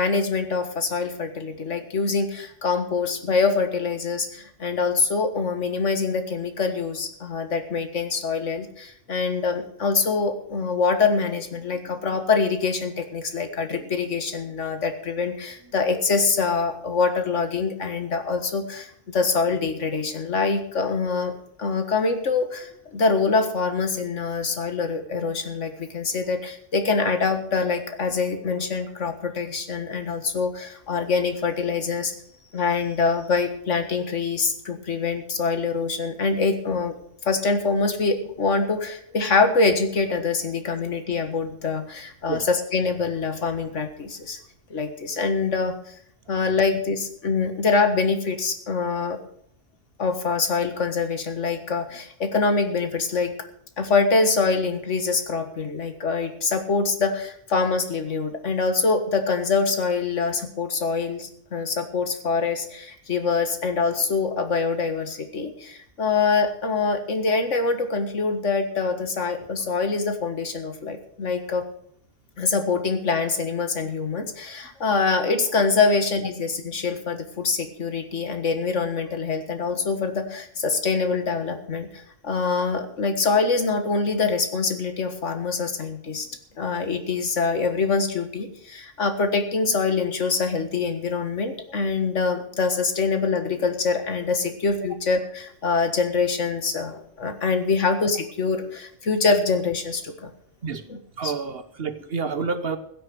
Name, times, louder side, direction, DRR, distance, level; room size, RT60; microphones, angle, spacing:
voice 1, 0.0-21.3 21.6-32.1 32.5-37.0 37.3-44.4 44.7-46.0 46.3-49.2 50.0-53.3 53.8-71.6 72.4-86.3 86.6-100.3 100.9-101.0 101.2-101.3, left 4 dB, 75° left, 7 dB, 2.0 m, -24 dB
voice 2, 101.2-102.8, right 5 dB, 55° right, 11 dB, 1.3 m, -28 dB
16.0 x 8.8 x 6.2 m, 0.67 s
omnidirectional pair, 1.3 m